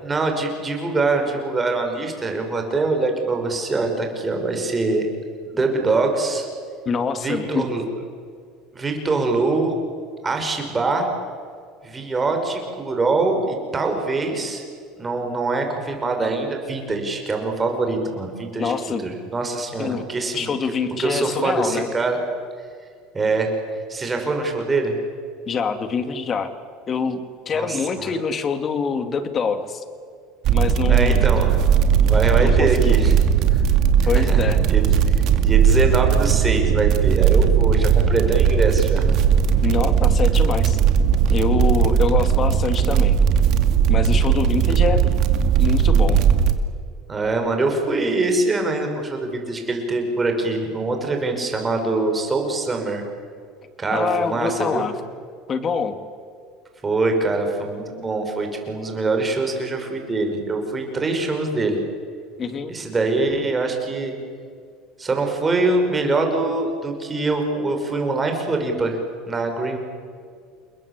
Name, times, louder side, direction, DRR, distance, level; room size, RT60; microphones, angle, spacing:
voice 1, 0.0-5.1 5.5-6.5 7.2-7.8 8.7-9.7 10.2-11.1 11.8-14.6 15.0-18.7 19.0-20.5 21.0-22.2 23.1-24.9 27.5-28.1 30.9-31.6 32.1-33.1 33.5-33.6 34.0-34.9 35.2-39.0 47.1-53.0 53.8-54.8 56.8-61.8 62.7-64.1 65.0-69.0 69.3-69.8, right 3 dB, 20° right, 3 dB, 6.1 m, -23 dB
voice 2, 6.8-7.7 18.6-19.0 19.8-20.0 20.3-21.9 25.5-26.5 26.9-27.2 27.5-29.8 30.5-31.2 32.4-33.1 34.1-34.6 39.6-40.8 41.3-43.2 43.9-45.2 45.5-46.3 53.9-54.9 55.5-56.0 62.4-62.7, left 5 dB, 35° left, 9 dB, 2.6 m, -25 dB
sound 1, 30.4-46.5, right 8 dB, 55° right, 2.4 m, -17 dB
29.5 x 21.5 x 8.5 m, 2.1 s
supercardioid pair, 115°, 0 cm